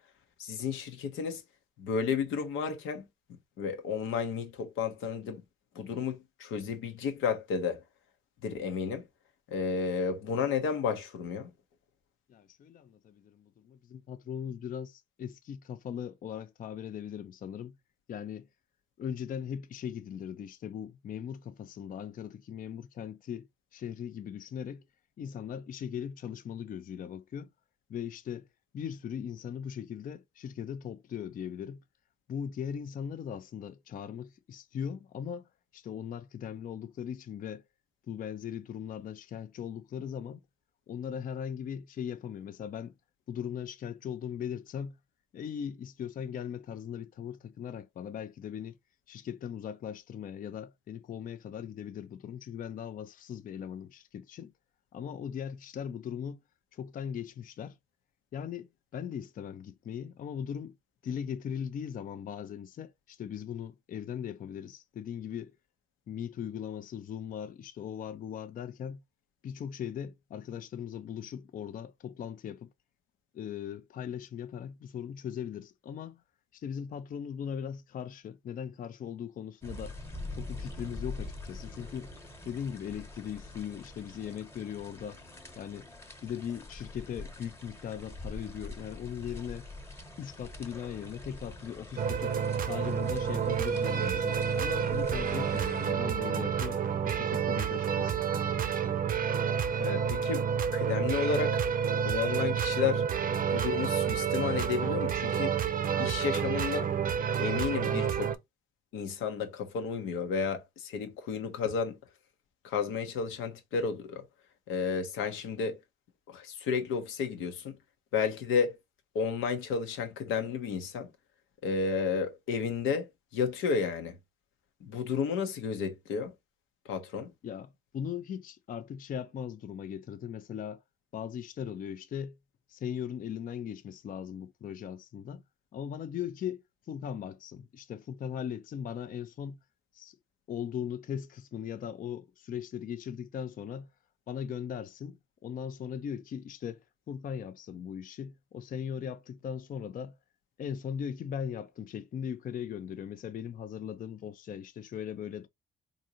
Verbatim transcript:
Sizin şirketiniz böyle bir durum varken ve online meet toplantılarında bu durumu çözebilecek raddededir eminim. Ee, buna neden başvurmuyor? Ya şöyle anlatabilirim bu durumu. Bizim patronumuz biraz eski kafalı olarak tabir edebilirim sanırım. Yani önceden hep işe gidilirdi. İşte bu memur kafasında Ankara'daki memur kenti şehri gibi düşünerek insanlar işe gelip çalışmalı gözüyle bakıyor. Ve işte bir sürü insanı bu şekilde şirkete topluyor diyebilirim. Bu diğer insanları da aslında çağırmak istiyor ama işte onlar kıdemli oldukları için ve bu benzeri durumlardan şikayetçi oldukları zaman onlara herhangi bir şey yapamıyor. Mesela ben bu durumdan şikayetçi olduğumu belirtsem, "E iyi istiyorsan gelme" tarzında bir tavır takınarak bana belki de beni şirketten uzaklaştırmaya ya da beni kovmaya kadar gidebilir bu durum. Çünkü ben daha vasıfsız bir elemanım şirket için. Ama o diğer kişiler bu durumu çoktan geçmişler. Yani ben de istemem gitmeyi ama bu durum dile getirildiği zaman bazen ise işte biz bunu evden de yapabiliriz. Dediğin gibi Meet uygulaması, Zoom var, işte o var, bu var derken birçok şeyde arkadaşlarımızla buluşup orada toplantı yapıp e, paylaşım yaparak bu sorunu çözebiliriz. Ama işte bizim patronumuz buna biraz karşı. Neden karşı olduğu konusunda da çok bir fikrimiz yok açıkçası. Çünkü dediğim gibi elektriği, suyu, işte bize yemek veriyor orada. Yani bir de bir şirkete büyük miktarda para ödüyor. Yani onun yerine üç katlı bina yerine tek katlı bir ofis tutup sadece burada şey yapabiliriz. Ama bunu tercih etmiyor. Neden böyle yapıyor? Şirketin başı Ee, peki kıdemli olarak kullanılan kişiler bu durumu suistimal edebiliyor mu? Çünkü iş yaşamında eminim birçok insanda kafan uymuyor veya senin kuyunu kazan kazmaya çalışan tipler oluyor. Ee, sen şimdi sürekli ofise gidiyorsun. Belki de online çalışan kıdemli bir insan ee, evinde yatıyor yani. Bu durumu nasıl gözetliyor patron? Ya bunu hiç artık şey yapmaz duruma getirdi. Mesela bazı işler oluyor, işte senior'un elinden geçmesi lazım bu proje aslında. Ama bana diyor ki Furkan baksın. İşte Furkan halletsin, bana en son s- olduğunu, test kısmını ya da o süreçleri geçirdikten sonra bana göndersin. Ondan sonra diyor ki işte Furkan yapsın bu işi. O senior yaptıktan sonra da en son diyor ki ben yaptım şeklinde yukarıya gönderiyor. Mesela benim hazırladığım dosya işte şöyle böyle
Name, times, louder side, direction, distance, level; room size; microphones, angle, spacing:
voice 1, 0.4-1.4 1.8-3.0 3.6-5.4 5.7-7.8 8.4-9.0 9.5-11.5 99.8-100.4 100.7-101.6 102.0-103.0 103.5-105.6 106.0-106.9 107.4-108.4 108.9-112.0 112.6-114.2 114.7-115.8 116.3-117.8 118.1-118.8 119.1-121.1 121.6-123.1 123.3-124.2 124.8-126.3 126.8-127.3, left 6 dB, 90° left, 0.9 m, -32 dB
voice 2, 12.3-17.8 18.1-18.5 19.0-24.8 25.2-27.5 27.9-28.5 28.7-31.8 32.3-37.6 38.1-40.4 40.9-42.9 43.3-45.0 45.3-48.8 49.1-54.5 54.9-56.4 56.7-57.8 58.3-60.7 61.0-65.6 66.1-69.0 69.4-72.7 73.3-76.2 76.5-80.0 80.3-82.1 82.5-85.2 85.6-85.9 86.2-89.7 90.2-92.3 92.6-98.2 127.4-130.8 131.1-132.4 132.7-135.4 135.7-139.6 139.9-140.2 140.5-143.9 144.3-150.2 150.6-155.5, left 8 dB, 45° left, 0.4 m, -39 dB
sound 1, 79.6-95.9, left 2 dB, 10° left, 1.1 m, -45 dB
sound 2, 92.0-108.4, right 7 dB, 45° right, 0.5 m, -29 dB
3.6 x 2.7 x 2.8 m
cardioid pair, 90°, 20 cm